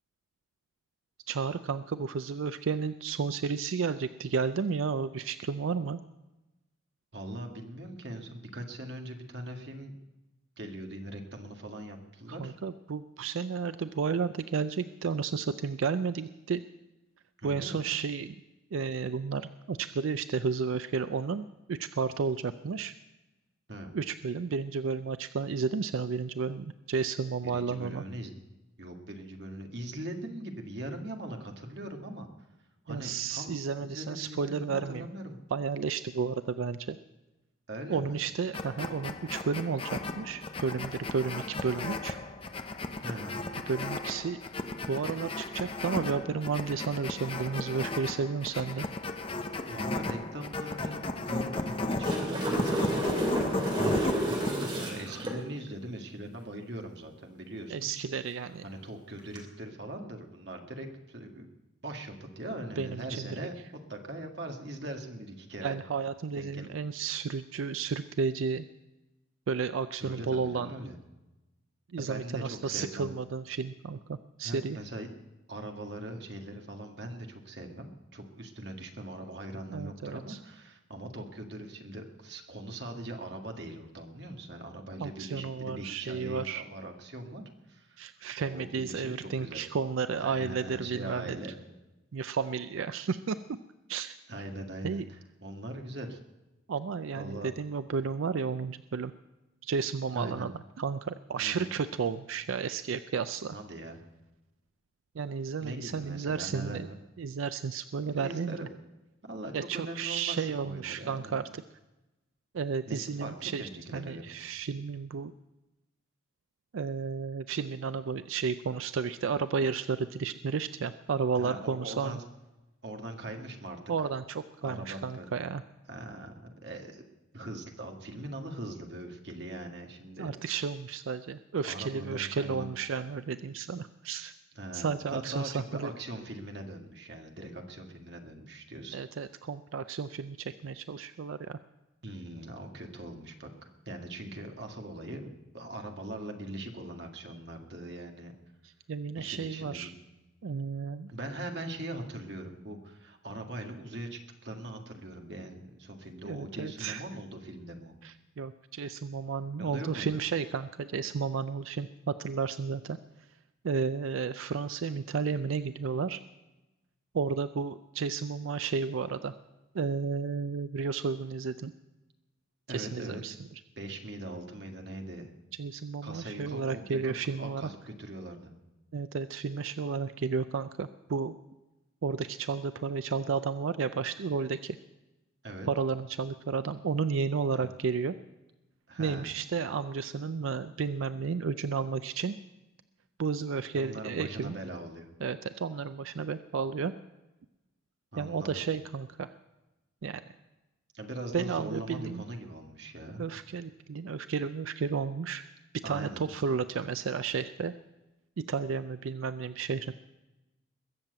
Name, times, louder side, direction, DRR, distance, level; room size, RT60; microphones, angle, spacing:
voice 1, 1.3-6.0 12.4-16.6 17.4-18.4 18.7-22.9 23.9-28.0 32.9-35.1 35.5-37.0 37.9-42.2 43.7-44.4 44.9-48.9 55.1-55.2 57.7-58.6 62.8-63.3 65.6-68.7 69.5-70.7 71.9-74.8 79.7-80.4 85.0-86.6 88.0-91.4 92.1-93.6 93.9-94.2 94.8-95.0 96.7-99.1 99.6-100.5 100.8-103.5 105.2-106.9 107.2-108.6 109.5-111.6 112.5-115.3 116.7-122.2 123.9-125.6 130.2-134.3 134.7-135.9 138.9-141.6 148.6-149.9 150.4-151.1 156.2-157.0 158.0-163.0 163.6-166.2 167.1-169.3 169.7-171.7 172.7-173.4 175.6-177.7 178.9-181.3 182.0-184.8 185.7-188.1 189.0-192.4 193.2-194.6 195.2-196.9 198.2-199.3 200.0-200.2 201.3-202.2 203.2-205.4 205.7-207.7 208.4-209.9, right 5 dB, 90° right, 12 dB, 0.4 m, -32 dB
voice 2, 7.1-9.9 10.6-12.6 17.4-17.8 23.7-23.9 27.4-28.3 28.8-32.3 32.9-35.4 37.7-38.2 43.0-43.4 49.7-57.9 58.6-61.5 61.8-63.5 63.9-65.8 66.4-66.7 70.0-71.0 72.0-73.1 74.4-75.1 75.5-87.4 87.7-88.1 88.4-89.6 90.2-91.5 94.3-95.0 95.4-96.2 97.1-97.5 100.1-100.5 101.3-101.7 103.5-104.0 105.6-107.0 108.1-108.8 109.2-111.4 112.9-114.2 121.4-122.2 122.8-123.8 124.6-125.3 125.9-127.0 127.3-130.3 131.6-132.7 134.5-139.0 142.0-145.3 145.5-148.3 149.2-149.9 151.1-157.9 159.6-160.2 172.7-173.4 173.8-175.3 176.0-178.5 185.4-185.7 187.5-187.7 188.9-189.3 193.7-195.1 198.1-198.6 200.9-203.2 205.8-206.3, right 1 dB, 55° right, 3 dB, 1.8 m, -41 dB
sound 1, 38.5-54.5, left 2 dB, 30° left, 0.8 m, -35 dB
sound 2, 51.7-55.4 59.2-59.4, right 1 dB, 25° right, 2.8 m, -31 dB
21.5 x 7.4 x 7.9 m, 1.0 s
head